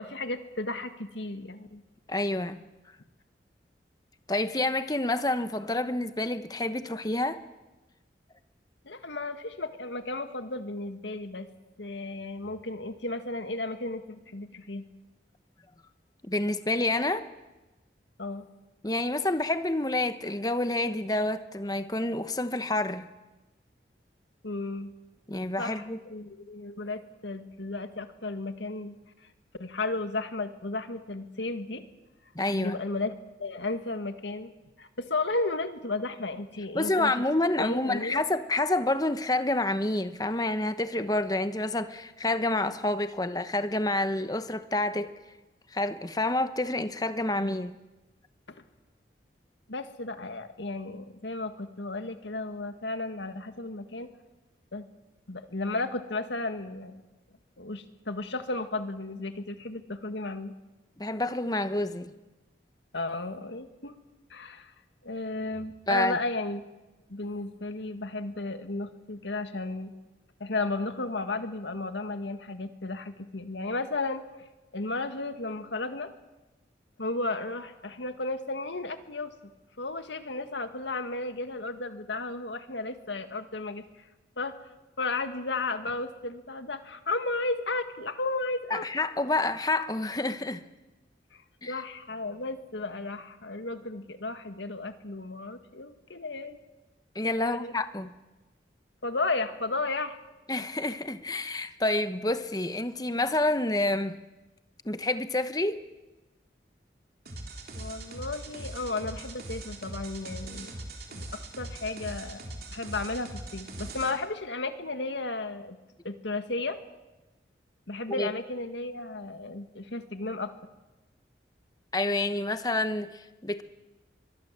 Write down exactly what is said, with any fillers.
في حاجات تضحك كتير يعني. ايوه. طيب في اماكن مثلا مفضله بالنسبه لك بتحبي تروحيها؟ لا، ما فيش مك... مكان مفضل بالنسبة لي، بس آه، ممكن انتي مثلا ايه الأماكن اللي انتي بتحبي تروحيها؟ بالنسبه لي انا اه. يعني مثلا بحب المولات، الجو الهادي دوت ما يكون، وخصوصا في الحر. امم يعني صح، بحب. انتي الولاد دلوقتي أكتر مكان في الحر وزحمة وزحمة الصيف دي بيبقى ايوه. المولات أنسب مكان. بس والله المولات بتبقى زحمة، انتي بصي هو انتي مش عموما هتدخلي عموما مول. حسب حسب برضو انت خارجه مع مين، فاهمه؟ يعني هتفرق برضو. يعني انت مثلا خارجه مع اصحابك ولا خارجه مع الاسره بتاعتك، خارج فاهمه؟ بتفرق انت خارجه مع مين. بس بقى يعني زي ما كنت بقولك كده، هو فعلا على حسب المكان. بس ب- لما انا كنت مثلا وش... طب والشخص المفضل بالنسبة لك انت بتحبي تخرجي مع مين؟ بحب اخرج مع جوزي. اه. آه، انا بقى يعني بالنسبة لي بحب ابن اختي كده، عشان احنا لما بنخرج مع بعض بيبقى الموضوع مليان حاجات تضحك كتير. يعني مثلا المرة اللي فاتت لما خرجنا، هو راح، احنا كنا مستنيين الاكل يوصل، فهو شايف الناس على كل عماله يجيلها الاوردر بتاعها، واحنا لسه الاوردر ما جاش. ف- فقعد يزعق بقى وسط البتاع ده: عمو عايز اكل، عمو عايز اكل. حقه بقى حقه. راح بس بقى راح الراجل ج- راح اداله اكل وما اعرفش ايه وكده يعني. يلا هو بس حقه. فضايح فضايح. طيب بصي انتي مثلا آم، بتحبي تسافري؟ والله اه، انا بحب اسافر طبعا يعني. اكتر حاجه بحب اعملها في الصيف، بس ما بحبش الاماكن اللي هي التراثيه. بحب ايوه. الأماكن اللي هي فيها استجمام أكتر. ايوه يعني مثلا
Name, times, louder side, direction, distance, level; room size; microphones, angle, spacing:
voice 1, 0.0-1.8 8.9-11.5 11.8-14.8 18.2-18.5 24.4-24.9 25.6-29.0 29.6-31.8 32.5-34.5 34.8-37.1 37.6-38.2 47.4-47.6 48.5-48.6 49.7-54.1 54.7-54.9 55.3-56.9 57.6-60.5 62.9-64.0 64.3-64.7 65.0-66.6 67.1-69.9 70.4-74.2 74.7-76.1 77.0-79.3 79.8-83.9 84.4-84.5 85.0-88.8 91.3-96.6 97.4-97.7 99.0-100.2 107.7-110.7 111.1-115.8 116.0-116.8 117.9-120.5, left 2 dB, 80° left, 1.9 m, -34 dB
voice 2, 2.1-2.6 4.3-7.4 16.2-17.3 18.8-23.1 25.3-26.0 32.3-32.7 36.7-45.1 45.7-47.7 61.0-62.1 65.9-66.2 88.7-90.6 91.6-91.8 97.1-98.1 100.5-104.2 104.8-105.8 118.1-118.3 121.9-123.6, left 2 dB, 20° left, 1.0 m, -28 dB
sound 1, 107.3-114.1, right 2 dB, 55° right, 3.8 m, -41 dB
24.5 x 22.0 x 7.5 m
head